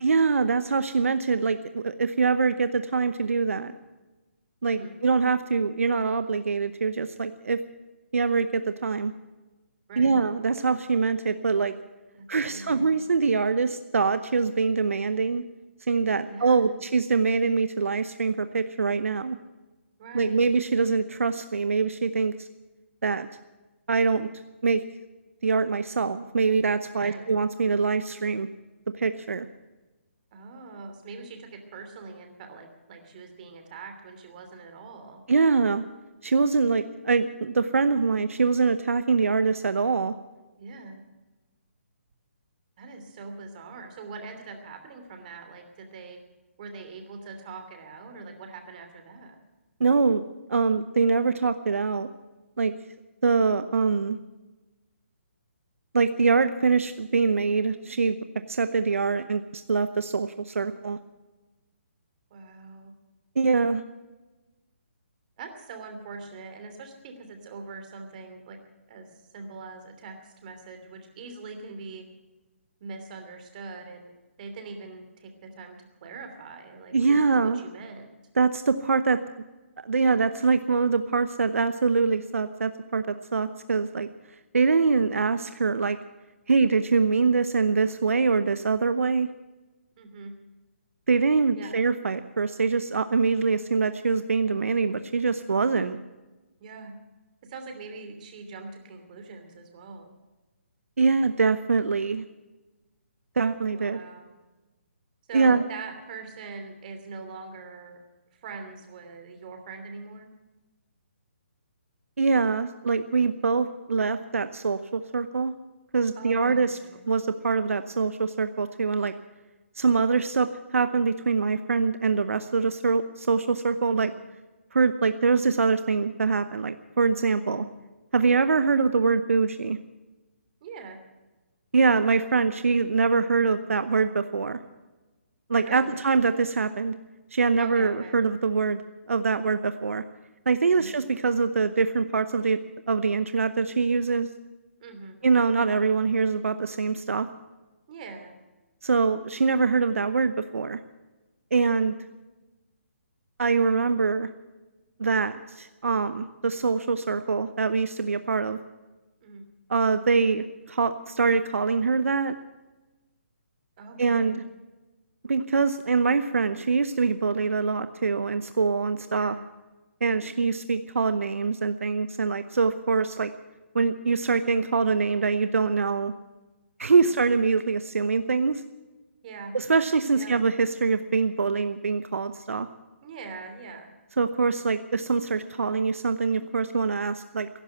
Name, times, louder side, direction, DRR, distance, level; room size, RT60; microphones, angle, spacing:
voice 1, 0.0-3.7 4.6-7.6 8.1-9.1 10.0-11.7 12.3-15.4 15.9-19.4 20.1-22.5 23.0-23.3 23.9-24.3 24.6-24.8 25.4-28.5 29.0-29.5 35.3-35.8 36.2-40.1 49.8-50.2 50.5-52.1 52.6-52.7 53.2-54.2 55.9-58.2 58.5-61.0 63.4-63.8 76.9-77.6 78.4-79.2 79.8-84.1 84.5-86.0 86.5-89.3 91.1-96.0 101.0-102.2 103.4-104.0 105.3-105.6 112.2-115.5 115.9-116.8 117.1-119.1 119.8-124.1 124.7-127.6 128.1-129.8 131.7-134.6 135.5-136.9 137.3-140.0 140.5-142.6 142.9-144.3 145.2-147.3 148.8-150.8 151.5-151.9 153.4-154.3 155.0-158.6 159.7-162.3 164.0-164.4 165.3-169.3 170.0-173.3 173.7-176.1 176.8-178.6 179.5-182.7 184.2-187.5, right 4 dB, 80° right, 11 dB, 0.8 m, -24 dB
voice 2, 4.6-5.0 9.9-10.2 12.1-13.0 16.3-16.7 20.0-20.5 26.9-27.3 30.3-35.2 40.6-41.0 42.8-46.2 46.6-49.4 62.3-62.9 65.4-68.6 68.9-72.0 72.8-74.1 74.4-78.1 90.0-90.3 91.5-91.8 96.6-96.9 97.4-100.1 103.7-104.4 105.3-108.0 108.3-110.3 116.1-117.0 123.9-124.1 127.4-127.7 130.6-131.0 135.6-136.0 137.6-138.2 140.7-141.0 144.8-145.6 147.9-148.3 159.2-159.5 163.8-164.4 169.1-169.4 176.9-177.2 179.2-179.6 180.1-180.4 183.0-183.9, right 4 dB, 35° right, 6 dB, 2.9 m, -42 dB
16.5 x 11.0 x 7.9 m, 1.1 s
hypercardioid pair, 155°, 7 cm